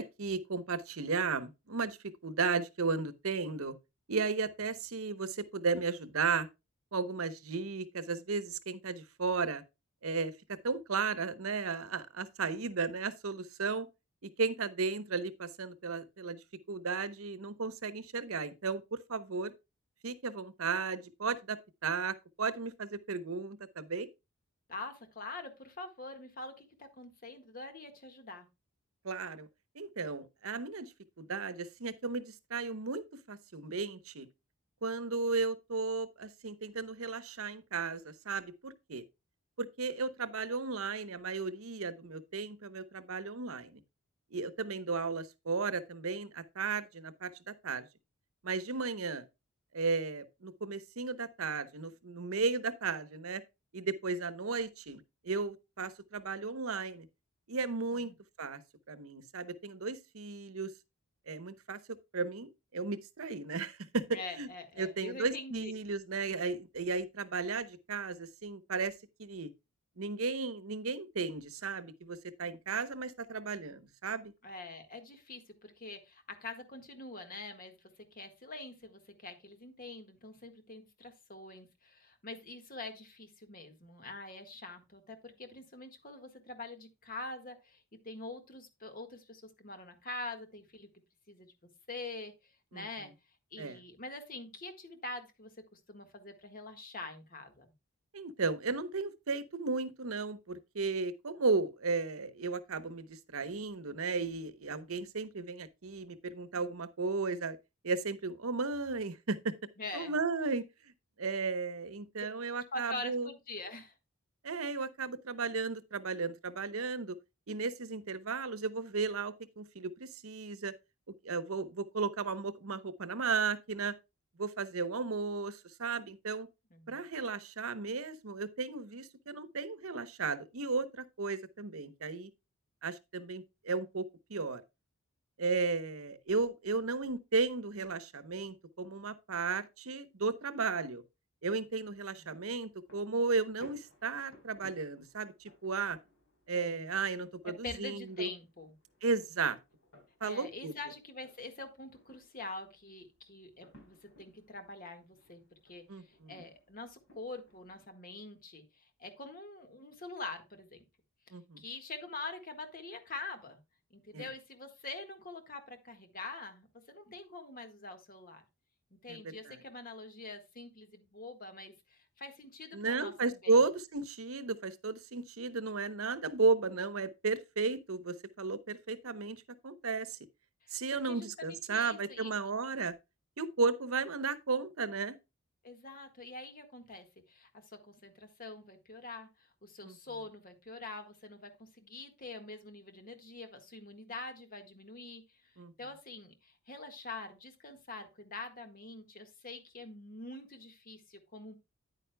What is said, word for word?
Aqui compartilhar uma dificuldade que eu ando tendo, e aí até se você puder me ajudar com algumas dicas, às vezes quem está de fora, eh, fica tão clara, né, a a a saída, né, a solução, e quem está dentro ali passando pela pela dificuldade não consegue enxergar. Então, por favor, fique à vontade, pode dar pitaco, pode me fazer pergunta, tá bem? Nossa, claro, por favor, me fala o que está acontecendo, adoraria te ajudar. Claro. Então, a minha dificuldade, assim, é que eu me distraio muito facilmente quando eu tô, assim, tentando relaxar em casa, sabe? Por quê? Porque eu trabalho online, a maioria do meu tempo é o meu trabalho online. E eu também dou aulas fora, também à tarde, na parte da tarde. Mas de manhã, eh, no comecinho da tarde, no, no meio da tarde, né? E depois à noite, eu faço trabalho online. E é muito fácil para mim, sabe. Eu tenho dois filhos, é muito fácil para mim eu me distrair, né. É, é, Eu é, tenho eu dois entendi. filhos, né, aí e aí trabalhar de casa, assim, parece que ninguém ninguém entende, sabe, que você está em casa, mas está trabalhando, sabe. É, é difícil porque a casa continua, né, mas você quer silêncio, você quer que eles entendam, então sempre tem distrações, mas isso é difícil mesmo. Ah, é chato, até porque principalmente quando você trabalha de casa e tem outros pe outras pessoas que moram na casa, tem filho que precisa de você, né. Uhum. É. E mas assim, que atividades que você costuma fazer para relaxar em casa? Então, eu não tenho feito muito não, porque como, eh, eu acabo me distraindo, né, e e alguém sempre vem aqui me perguntar alguma coisa, e é sempre um: "Ô mãe, ô É, mãe", eh, então eu vinte e quatro horas por acabo dia. é, eu acabo trabalhando, trabalhando, trabalhando, e nesses intervalos eu vou ver lá o que que um filho precisa, o que eu vou vou colocar uma mo uma roupa na máquina, vou fazer o almoço, sabe. Então, para Uhum. relaxar mesmo, eu tenho visto que eu não tenho relaxado. E outra coisa também, que aí acho que também é um pouco pior, eh, eu eu não entendo o relaxamento como uma parte do trabalho. Eu entendo o relaxamento como eu não estar trabalhando, sabe, tipo, ah, eh, "ah, eu não estou É perda de produzindo". tempo. Exato, falou É, esse eu tudo. acho que vai ser esse é o ponto crucial que que, eh, você tem que trabalhar em você, porque, Uhum, eh, nosso corpo, nossa mente é como um um celular, por exemplo, uhum. que chega uma hora que a bateria acaba, entendeu? E É, se você não colocar para carregar, você não tem como mais usar o celular, é entende? Eu sei que é verdade. uma analogia simples e boba, mas faz sentido para Não, nós faz também. todo sentido, faz todo sentido, não é nada boba não, é perfeito, você falou perfeitamente o que acontece. Se eu Porque é não justamente descansar, vai isso, ter uma hora que o corpo vai mandar conta, né. exato. E aí o que acontece? A sua concentração vai piorar, o seu Uhum, sono vai piorar, você não vai conseguir ter o mesmo nível de energia, a sua imunidade vai diminuir. Então, uhum. assim, relaxar, descansar, cuidar da mente, eu sei que é muito difícil como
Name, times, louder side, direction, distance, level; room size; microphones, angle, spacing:
voice 1, 0.0-3.8 4.1-6.5 6.9-9.6 10.0-13.9 14.2-19.5 20.0-21.6 21.8-24.1 29.0-29.5 29.7-34.3 34.8-39.0 39.6-43.8 44.3-47.9 48.4-49.2 49.7-53.4 53.7-57.1 57.5-58.1 58.4-58.6 58.9-60.7 61.3-61.8 62.1-64.0 64.4-64.5 64.8-68.9 69.2-69.5 70.0-74.3 92.7-92.8 93.6-93.8 98.1-107.6 107.8-109.5 109.9-110.9 111.2-113.3 114.4-117.2 117.5-120.7 121.2-123.9 124.4-126.5 126.9-132.3 132.8-134.6 135.4-141.0 141.4-146.0 146.5-148.3 149.0-149.6 150.2-150.8 155.9-156.4 161.3-161.6 164.1-164.3 169.1-169.6 172.7-180.2 180.7-182.9 183.4-185.2 189.8-190.0 195.6-195.7, right 4 dB, 80° right, 0.9 m, -34 dB
voice 2, 24.7-28.5 57.9-58.1 64.1-65.7 74.4-90.9 91.3-91.5 91.9-93.1 93.5-97.7 109.8-110.1 112.7-113.9 126.7-127.0 142.2-142.3 146.5-146.8 147.4-148.7 150.2-160.9 161.6-163.6 163.9-168.4 168.9-173.1 173.4-173.6 180.6-182.3 185.6-195.5 195.8-201.5, left 2 dB, 40° left, 1.6 m, -45 dB
sound 1, 141.6-157.9, left 1 dB, 65° left, 4.0 m, -62 dB
9.7 x 9.1 x 2.2 m
head